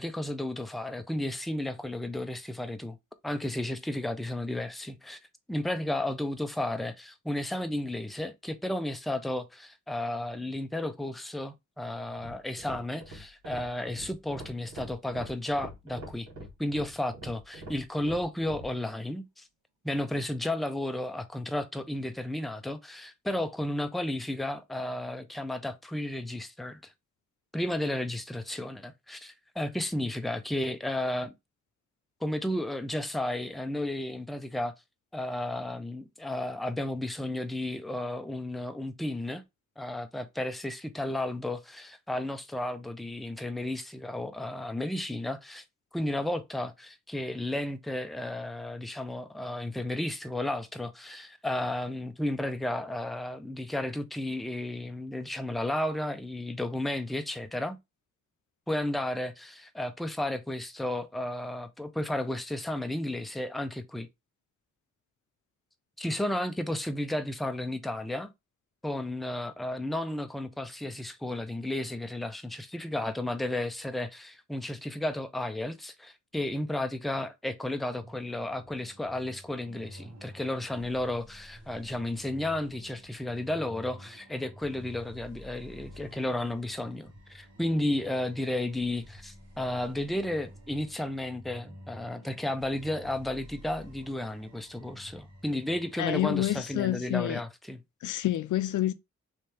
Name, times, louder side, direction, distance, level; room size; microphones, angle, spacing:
voice 1, 0.0-3.0 3.2-5.2 5.5-16.3 16.6-19.5 19.8-26.9 27.5-31.3 32.2-34.7 35.1-39.4 39.8-45.6 45.9-57.8 58.7-64.1 66.0-68.3 68.8-97.8, left 1 dB, ahead, 0.5 m, -33 dB
sound 1, 12.1-18.7, right 1 dB, 85° right, 2.1 m, -44 dB
sound 2, 78.0-96.9, equal, 60° right, 1.7 m, -50 dB
voice 2, 96.0-97.4 98.0-98.9, left 14 dB, 80° left, 0.5 m, -28 dB
3.3 x 2.9 x 3.3 m
cardioid pair, 70°, 30 cm